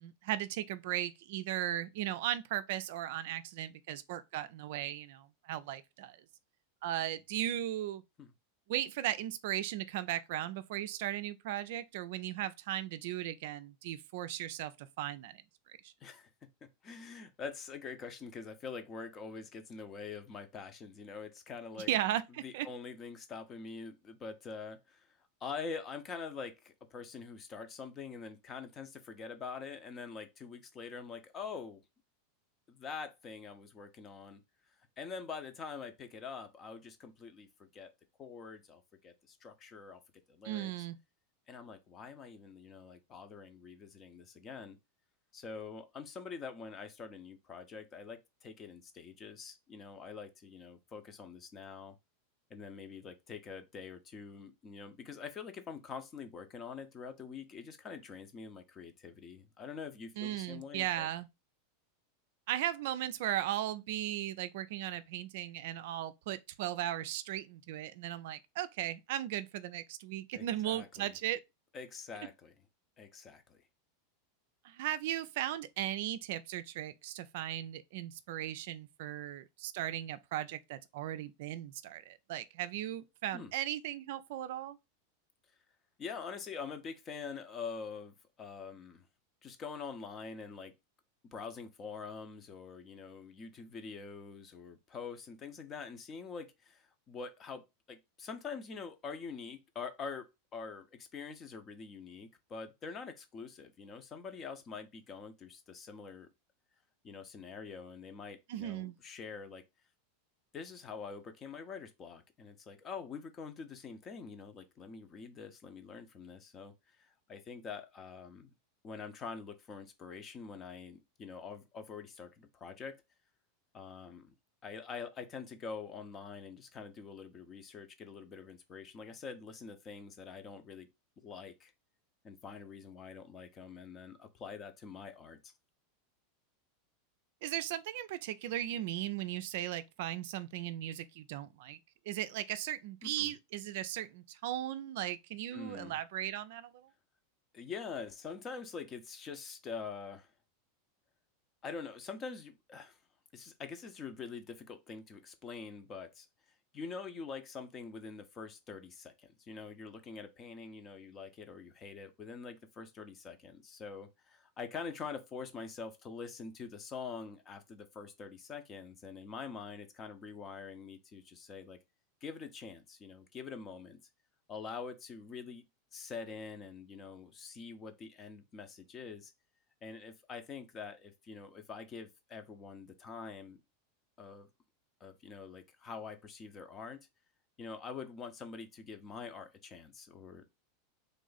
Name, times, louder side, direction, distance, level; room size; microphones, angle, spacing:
voice 1, 0.0-6.2 6.8-8.0 8.7-15.4 15.8-15.9 21.9-22.7 40.4-41.0 60.2-61.3 62.5-71.4 74.6-84.8 108.5-109.0 137.4-141.8 142.1-146.9, right 13 dB, 65° right, 0.4 m, -37 dB
voice 2, 16.0-21.9 22.4-31.8 32.7-34.4 35.0-37.9 38.2-40.0 40.3-40.9 41.5-44.8 45.3-52.0 52.5-61.1 70.3-71.1 71.7-72.6 73.0-73.6 83.3-83.5 86.0-89.1 89.4-90.7 91.3-106.3 107.0-109.6 110.5-118.5 118.8-123.0 123.7-124.3 124.6-130.9 131.2-131.7 132.2-135.5 143.0-143.3 145.5-146.0 147.5-150.3 151.6-153.0 153.3-156.3 156.7-171.8 172.2-174.0 174.5-175.6 175.9-179.3 179.8-183.6 184.2-184.5 185.0-187.0 187.6-190.5, left 5 dB, 30° left, 0.8 m, -45 dB
3.3 x 2.5 x 3.9 m
hypercardioid pair, 115°, 0 cm